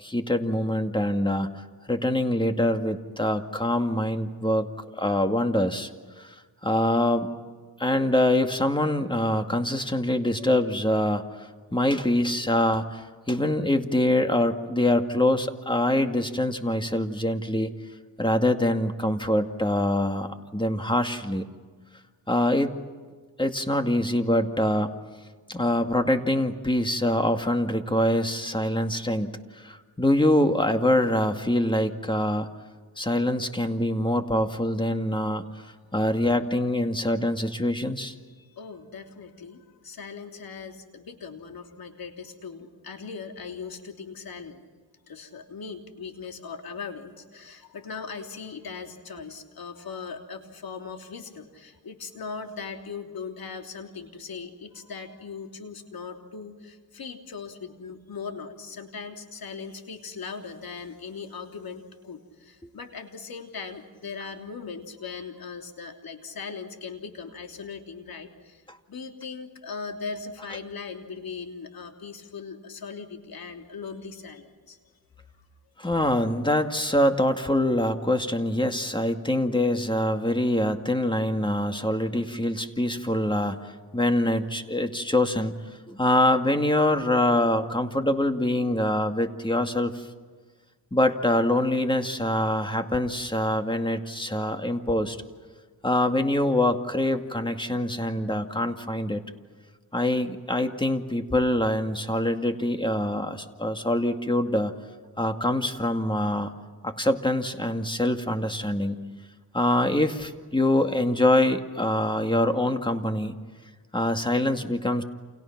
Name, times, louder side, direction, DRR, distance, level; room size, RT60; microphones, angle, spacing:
voice 1, 0.0-5.9 6.2-6.3 6.6-7.3 7.8-17.7 18.2-21.4 22.3-22.7 23.4-25.0 25.5-32.5 33.0-38.1 68.7-68.8 75.8-85.5 85.9-90.0 90.9-95.2 95.8-99.2 99.9-104.7 105.2-106.5 106.8-109.0 109.5-113.4 113.9-115.0, left 1 dB, 15° left, 6 dB, 2.2 m, -24 dB
voice 2, 38.4-44.6 45.1-68.6 68.9-74.8, left 5 dB, 70° left, 4 dB, 3.2 m, -39 dB
29.5 x 28.5 x 6.0 m, 1.5 s
cardioid pair, 80°, 37 cm